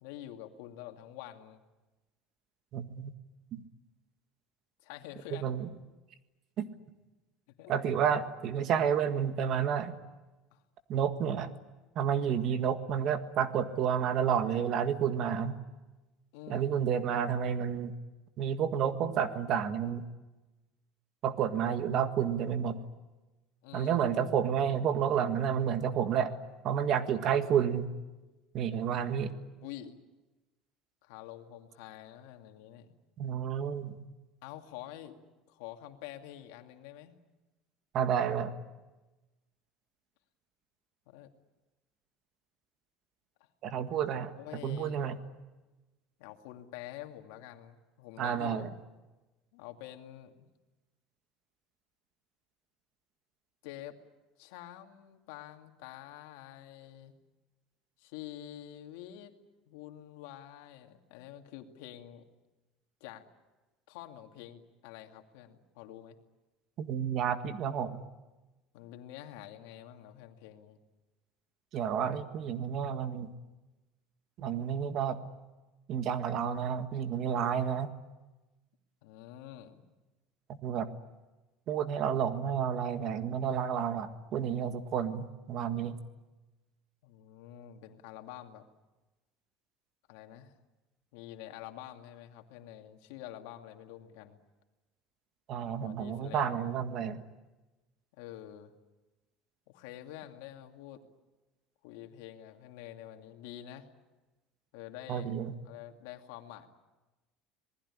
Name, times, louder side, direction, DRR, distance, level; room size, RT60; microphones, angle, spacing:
voice 1, 0.0-1.6 4.8-5.6 7.6-7.7 10.5-10.6 16.3-16.8 23.6-24.0 29.6-30.0 31.0-32.9 34.4-35.2 35.5-37.1 41.1-41.3 44.4-45.0 46.2-48.7 49.5-50.5 53.6-54.0 54.4-57.1 58.0-59.3 59.7-62.2 63.0-63.3 63.9-66.2 68.7-70.8 79.0-79.8 87.0-88.6 90.1-90.5 91.1-94.4 95.6-96.7 98.1-98.7 99.7-101.0 101.8-103.9 104.7-105.3 105.6-106.7, left 12 dB, 85° left, 5 dB, 2.5 m, -47 dB
voice 2, 2.7-3.1 3.5-3.6 5.3-5.7 6.6-6.7 7.7-9.9 10.9-11.5 11.9-15.6 16.5-17.9 18.4-20.0 21.2-22.8 23.7-26.3 26.6-27.9 28.5-29.3 33.2-34.0 37.9-38.5 43.6-45.2 48.2-48.7 66.8-68.0 71.7-73.3 74.4-75.2 75.9-77.9 80.6-80.9 81.7-86.0 95.5-97.2 105.1-105.5, right 8 dB, 40° right, 9 dB, 1.7 m, -30 dB
27.0 x 20.0 x 10.0 m, 1.1 s
cardioid pair, 165°, 0 cm